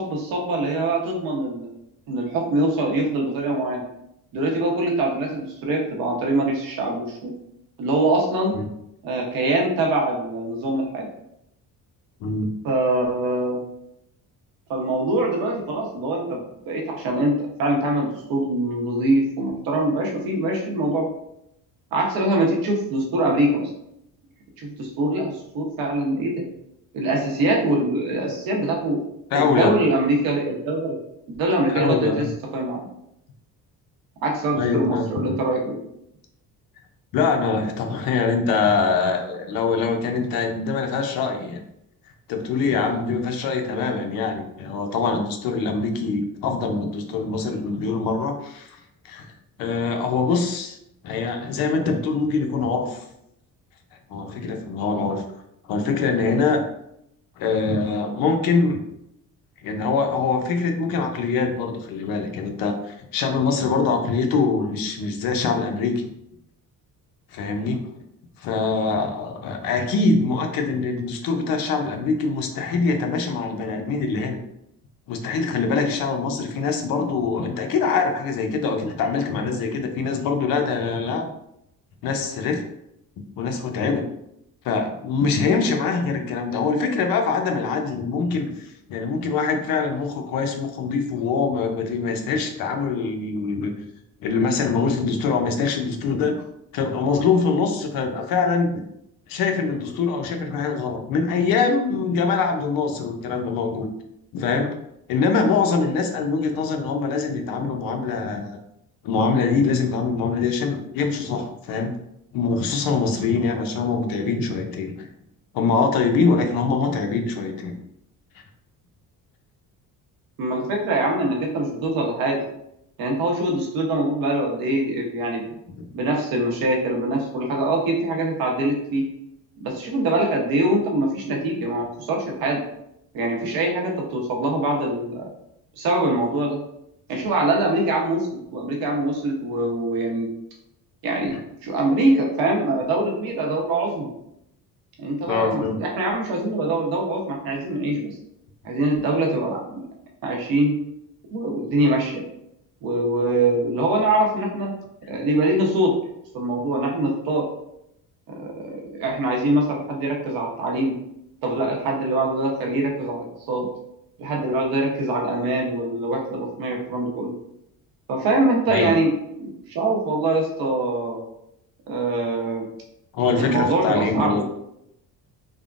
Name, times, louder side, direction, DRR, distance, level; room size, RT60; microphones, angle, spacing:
voice 1, 0.0-1.7 2.1-3.8 4.3-7.3 7.8-8.6 9.0-11.1 12.6-13.6 14.7-21.1 21.9-23.7 24.6-26.4 26.9-29.0 29.3-31.0 31.3-32.2 32.5-32.8 34.2-35.8 120.4-122.4 123.0-125.4 125.9-129.0 129.6-132.6 133.1-135.2 135.8-136.6 137.1-140.3 141.0-144.1 145.0-148.1 148.6-149.8 150.2-150.7 151.3-152.2 152.8-154.7 155.1-155.9 156.3-157.5 158.3-160.9 161.4-163.7 164.2-167.3 168.1-169.1 169.4-171.2 171.9-172.6 173.4-174.4, right 1 dB, 70° right, 0 dB, 0.9 m, -23 dB
voice 2, 12.2-12.5 29.3-29.7 31.7-32.3 34.5-35.1 37.1-41.6 42.3-48.8 49.0-49.3 49.6-50.8 51.0-53.0 54.1-55.2 55.7-56.6 57.4-58.8 59.6-66.0 67.3-67.9 68.4-74.4 75.1-81.3 82.0-82.6 83.4-84.1 84.6-88.6 88.9-93.7 94.2-96.4 96.7-98.8 99.3-103.9 104.3-104.7 105.1-108.6 109.0-111.9 112.3-115.1 115.5-117.7 125.8-125.9 141.3-141.4 145.3-145.8 168.7-168.9 173.1-174.4, left 4 dB, 70° left, 4 dB, 0.6 m, -23 dB
3.4 x 2.1 x 2.4 m, 0.78 s
cardioid pair, 115°, 37 cm